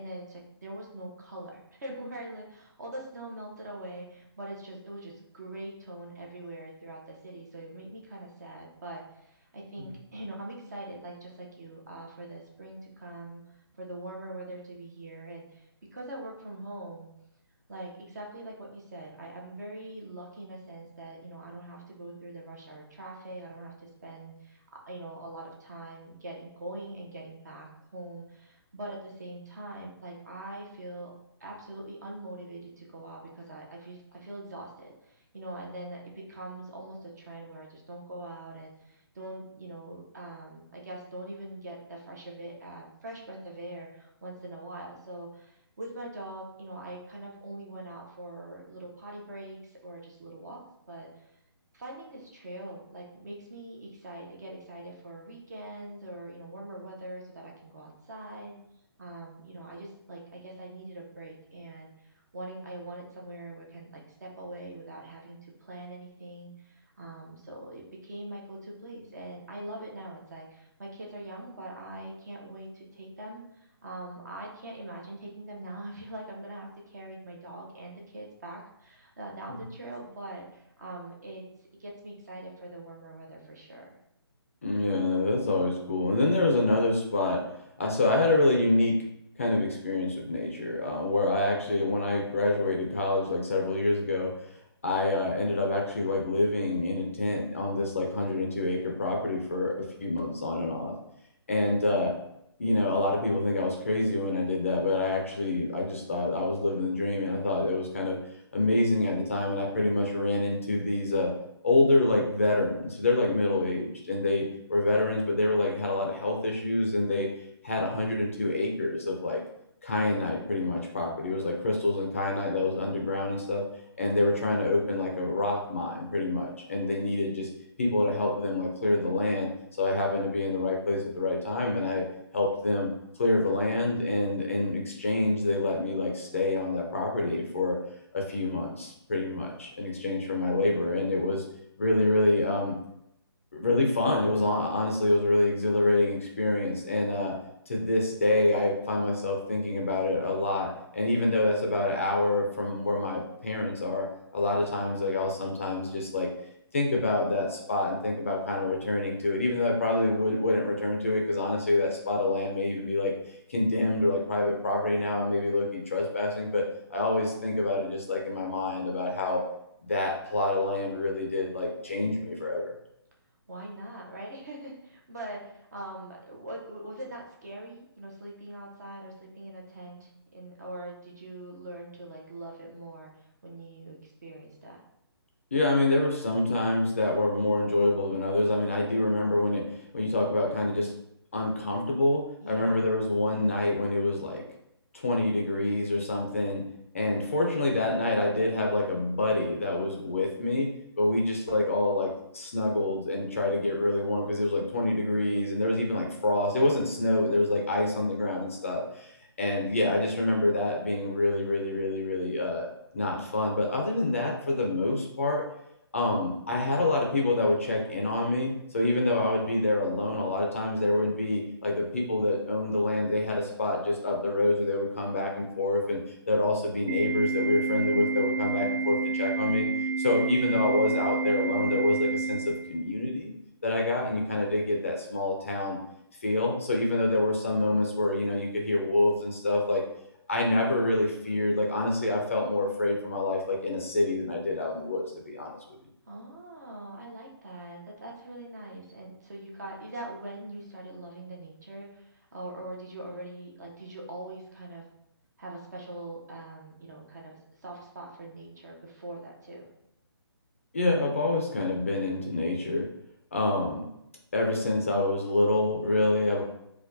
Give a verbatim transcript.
then it's like there was no color where like all the snow melted away, but it's just it was just gray tone everywhere throughout the city, so it made me kind of sad. But I think you know I'm excited, like just like you, uh, for the spring to come, for the warmer weather to be here, and because I work from home, like exactly like what you said, I, I'm very lucky in a sense that you know I don't have to go through the rush hour traffic. I don't have to spend uh, you know a lot of time getting going and getting back home. But at the same time, like I feel absolutely unmotivated to go out because I, I feel I feel exhausted. You know, and then it becomes almost a trend where I just don't go out and don't you know um, I guess don't even get the fresh of it, uh, fresh breath of air once in a while. So with my dog, you know, I kind of only went out for little potty breaks or just little walks, but finding this trail like makes me excited, get excited for weekends or you know warmer weather so that I can go outside. Um, you know, I just like I guess I needed a break and wanting I wanted somewhere where I can like step away without having to plan anything. Um, so it became my go-to place, and I love it now. It's like my kids are young, but I can't wait to take them. Um, I can't imagine taking them now. I feel like I'm gonna have to carry my dog and the kids back uh, down the trail, but um, it's, it gets me excited for the warmer weather for sure. Yeah, that's always cool. And then there was another spot. I so I had a really unique kind of experience with nature, uh, where I actually, when I graduated college like several years ago, I uh, ended up actually like living in a tent on this like one hundred two acre property for a few months on and off. And uh, you know, a lot of people think I was crazy when I did that, but I actually I just thought I was living the dream, and I thought it was kind of amazing at the time. And I pretty much ran into these uh, older like veterans. They're like middle aged, and they were veterans, but they were like had a lot of health issues, and they had one hundred two acres of like kyanite pretty much property. It was like crystals and kyanite that was underground and stuff, and they were trying to open like a rock mine pretty much, and they needed just people to help them like clear the land. So I happened to be in the right place at the right time, and I helped them clear the land, and in exchange they let me like stay on that property for a few months pretty much in exchange for my labor. And it was really really um really fun. It was hon- honestly, it was a really exhilarating experience, and uh, to this day, I find myself thinking about it a lot. And even though that's about an hour from where my parents are, a lot of times, like I'll sometimes just like think about that spot and think about kind of returning to it, even though I probably would, wouldn't return to it because honestly, that spot of land may even be like condemned or like private property now, and maybe low-key trespassing. But I always think about it just like in my mind about how that plot of land really did like change me forever. Why not, right? But um, what was it not scary, you know, sleeping outside or sleeping in a tent, in, or did you learn to like love it more when you experienced that? Yeah, I mean, there were some times that were more enjoyable than others. I mean, I do remember when it when you talk about kind of just uncomfortable. I Yeah. remember there was one night when it was like twenty degrees or something. And fortunately that night I did have like a buddy that was with me, but we just like all like snuggled and tried to get really warm because it was like twenty degrees and there was even like frost. It wasn't snow, but there was like ice on the ground and stuff. And yeah, I just remember that being really, really, really, really uh, not fun. But other than that, for the most part, um, I had a lot of people that would check in on me. So even though I would be there alone, a lot of times there would be like the people that owned the land, they had a spot just up the road, so they would come back and forth. And there'd also be neighbors that we were friendly with that would come back and forth to check on me. So even though I was out there alone, there was like a sense of community that I got, and you kind of did get that small town feel. So even though there were some moments where, you know, you could hear wolves and stuff, like I never really feared, like honestly, I felt more afraid for my life like in a city than I did out in the woods, to be honest with you. Oh, I like that. That that's really nice. And so you got, is that when you started loving the nature, or or did you already like did you always kind of have a special um, you know, kind of soft spot for nature before that too? Yeah, I've always kind of been into nature. Um, ever since I was little, really. I've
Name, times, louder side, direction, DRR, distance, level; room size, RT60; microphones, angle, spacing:
voice 1, 0.0-17.1 17.7-31.1 31.4-50.6 50.9-51.3 51.7-58.6 59.0-81.4 81.8-83.8 173.5-183.1 183.4-184.8 192.4-192.9 246.0-254.9 255.4-259.7, right 1 dB, 40° right, -1 dB, 0.7 m, -42 dB
voice 2, 84.6-87.4 87.8-89.0 89.4-94.3 94.8-100.9 101.5-102.1 102.6-108.2 108.5-111.3 111.6-117.3 117.6-119.4 119.8-123.6 124.0-127.5 127.8-129.5 129.8-132.0 132.3-132.9 133.2-137.8 138.1-141.4 141.8-142.8 143.5-147.4 147.7-154.1 154.3-156.3 156.7-163.1 163.5-166.6 166.9-169.4 169.8-172.7 185.5-190.9 191.3-194.4 194.9-196.6 196.9-200.7 201.0-209.1 209.4-212.7 212.9-215.4 215.9-226.0 226.3-229.7 230.0-233.3 233.6-235.8 236.2-239.8 240.3-245.6 260.7-262.9 263.3-263.8 264.3-266.4, left 2 dB, 30° left, 0 dB, 0.4 m, -27 dB
Organ, 226.9-232.9, right 3 dB, 85° right, 0.5 m, -30 dB
4.2 x 2.2 x 2.6 m, 0.80 s
hypercardioid pair, 175°, 14 cm